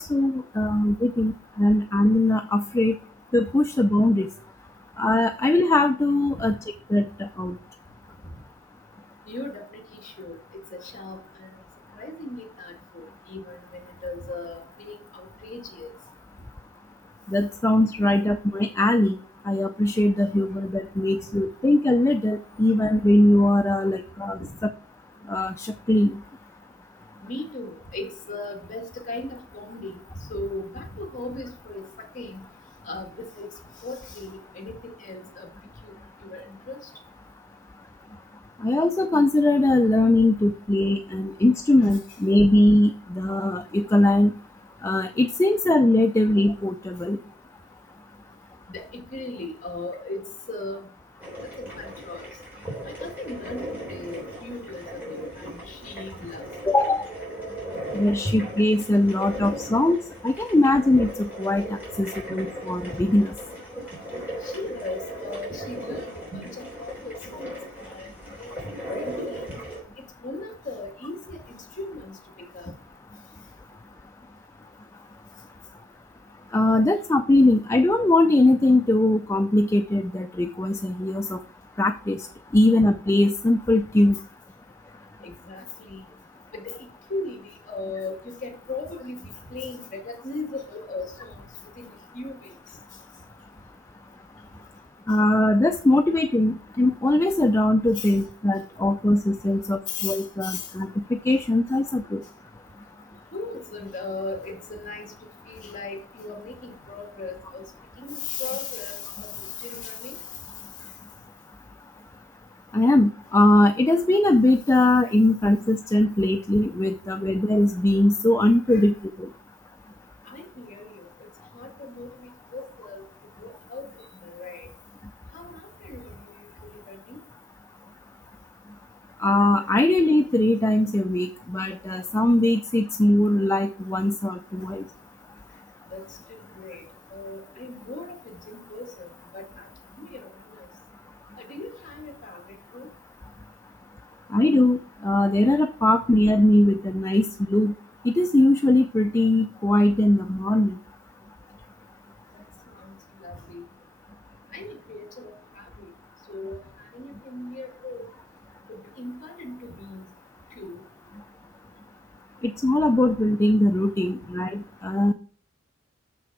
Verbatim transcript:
So, um, waiting and I'm uh, afraid to push the boundaries. Uh, I will have to uh, check that out. You definitely should. It's a sharp and surprisingly thoughtful, even when it is uh, being outrageous. That sounds right up my alley. I appreciate the humor that makes you think a little, even when you are uh, like uh, suck, uh, shuckling. Me too. It's the best kind of comedy. So back to hobbies for a second. Uh, besides poetry, anything else uh, pique you, your interest? I also considered uh, learning to play an instrument, maybe the ukulele. Uh, it seems uh, relatively portable. The ukulele, uh, it's uh, that's a fun choice. My cousin learned to play a few years ago, and she loves it. Where she plays a lot of songs. I can imagine it's uh, quite accessible for beginners. She does. Uh, she learned a chunk of her songs and taught me briefly. It's one of the easier instruments to pick up. Uh, that's appealing. I don't want anything too complicated that requires a years of practice to even a play a simple tune. Exactly. With the ukulele, uh, you can probably be playing recognizable uh, songs within a few weeks. Uh, that's motivating. I'm always uh, drawn to things that offers a sense of quiet uh, gratification, I suppose. Who isn't? Uh, it's uh, nice to feel like you are making progress. Uh, speaking of progress, are you still running? I am. Uh, it has been a bit uh, inconsistent lately with the weather is being so unpredictable. I hear you. It's hard to motivate yourself to go out in the rain. How often do you usually running? Uh, ideally three times a week, but uh, some weeks it's more like once or twice. That's still great. Uh, I'm more of a gym person, but I admire runners. Uh, do you have a favorite route? I do. Uh, there are a park near me with a nice view. It is usually pretty quiet in the morning. That sounds lovely. I'm a creature of habit, so having a familiar road would be important to me too. It's all about building the routine, right? Uh,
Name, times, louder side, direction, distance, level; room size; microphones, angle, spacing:
voice 1, 0.0-2.9 3.3-4.3 5.0-6.6 6.9-7.6 17.3-19.2 19.5-24.4 25.3-26.2 38.6-44.3 44.8-47.2 56.7-57.1 57.9-60.0 60.2-63.3 76.5-81.4 81.8-82.3 82.5-84.2 95.1-102.2 112.7-119.3 129.2-134.8 144.3-144.8 145.0-147.7 148.0-150.8 162.4-165.1, left 1 dB, 15° left, 0.3 m, -21 dB
voice 2, 9.3-10.3 10.7-11.6 12.0-15.9 24.4-24.5 27.2-32.5 32.8-33.5 33.8-35.5 35.8-35.9 36.2-36.8 41.8-41.9 48.7-50.9 51.8-52.3 52.8-56.7 64.4-67.5 67.8-68.1 68.4-68.6 68.9-69.5 70.2-72.7 76.7-76.8 85.2-86.1 86.5-91.4 91.8-92.4 98.0-98.2 99.9-100.7 103.3-105.1 105.5-107.6 108.0-110.2 118.4-118.9 120.3-121.1 121.5-123.0 123.4-124.7 125.3-127.2 135.9-139.7 140.0-140.7 141.4-142.9 152.8-153.0 153.2-153.6 154.5-155.6 156.3-158.0 158.7-160.0 160.6-160.8, left 3 dB, 40° left, 1.9 m, -37 dB
sound 1, 51.2-69.8, equal, 10° right, 3.4 m, -37 dB
6.8 x 6.1 x 4.7 m
head